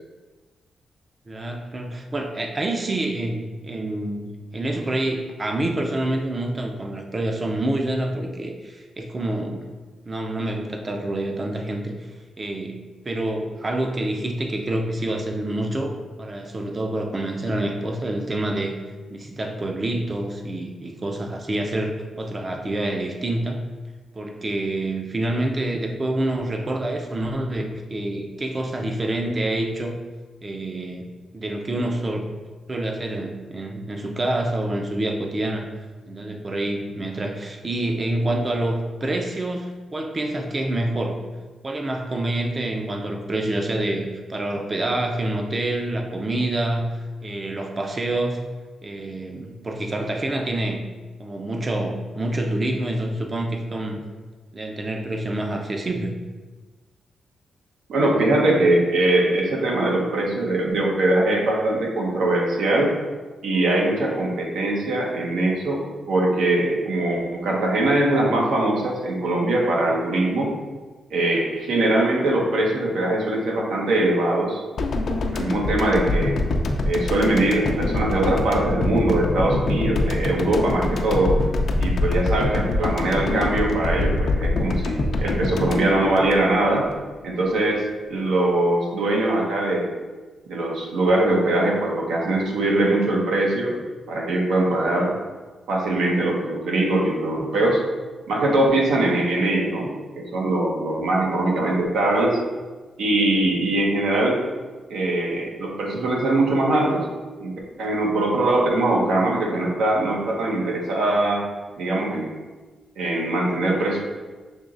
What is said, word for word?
Claro, claro. Bueno, eh, ahí sí, en en en eso por ahí, a mí personalmente no me gustan cuando las playas son muy llenas porque es como, no no me gusta estar rodeado de tanta gente. Eh, pero algo que dijiste que creo que sí va a servir mucho para, sobre todo para convencer a mi esposa, el tema de visitar pueblitos y y cosas así, hacer otras actividades distintas, porque finalmente después uno recuerda eso, ¿no? De que qué cosas diferentes ha hecho, eh, de lo que uno sol- suele hacer en, en- en su casa o en su vida cotidiana. Entonces por ahí me atrae. Y en cuanto a los precios, ¿cuál piensas que es mejor? ¿Cuál es más conveniente en cuanto a los precios, ya sea de, para el hospedaje, un hotel, la comida, eh, los paseos? Eh, porque Cartagena tiene como mucho, mucho turismo, entonces supongo que son, deben tener precios más accesibles. Bueno, fíjate que eh, ese tema de los precios de, de hospedaje es bastante controversial y hay mucha competencia en eso porque como Cartagena es de las más famosas en Colombia para el turismo, eh, generalmente los precios de hospedaje suelen ser bastante elevados por el mismo tema de que eh, suelen venir personas de otras partes del mundo, de Estados Unidos, de Europa más que todo, y pues ya saben que la moneda de cambio para ellos pues, es como si el peso colombiano no valiera nada. Entonces, los dueños acá de, de los lugares de hospedaje, pues lo que hacen es subirle mucho el precio para que ellos puedan pagar fácilmente los, los gringos y los europeos. Más que todo piensan en, en ellos, ¿no? Que son los, los más económicamente estables y, y en general eh, los precios suelen ser mucho más altos. En- Por otro lado, tenemos a Bucaramanga que no está, no está tan interesada, digamos, en, en mantener precios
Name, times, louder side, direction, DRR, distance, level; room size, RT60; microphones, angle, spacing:
voice 1, 1.3-9.7 10.1-12.0 12.4-15.9 16.2-18.7 19.1-23.6 24.1-29.9 30.4-32.3 32.7-35.7 36.1-41.2 41.6-48.4 48.8-50.9 51.2-54.0 54.5-56.1, right 1 dB, 35° right, 3 dB, 0.5 m, -27 dB
voice 2, 57.9-62.9 63.4-70.5 71.1-74.6 75.1-76.3 76.9-81.3 81.8-86.8 87.2-87.8 88.1-89.9 90.5-93.7 94.1-95.1 95.7-97.8 98.3-99.9 100.1-102.4 103.0-104.4 104.9-107.1 107.4-107.5 107.8-111.4 111.8-112.3 113.0-114.0, right 2 dB, 85° right, -2 dB, 0.9 m, -22 dB
sound 1, 74.8-87.0 87.2-87.4, left 2 dB, 65° left, 0.4 m, -24 dB
6.2 x 3.0 x 2.5 m, 1.3 s
cardioid pair, 90°, 0 cm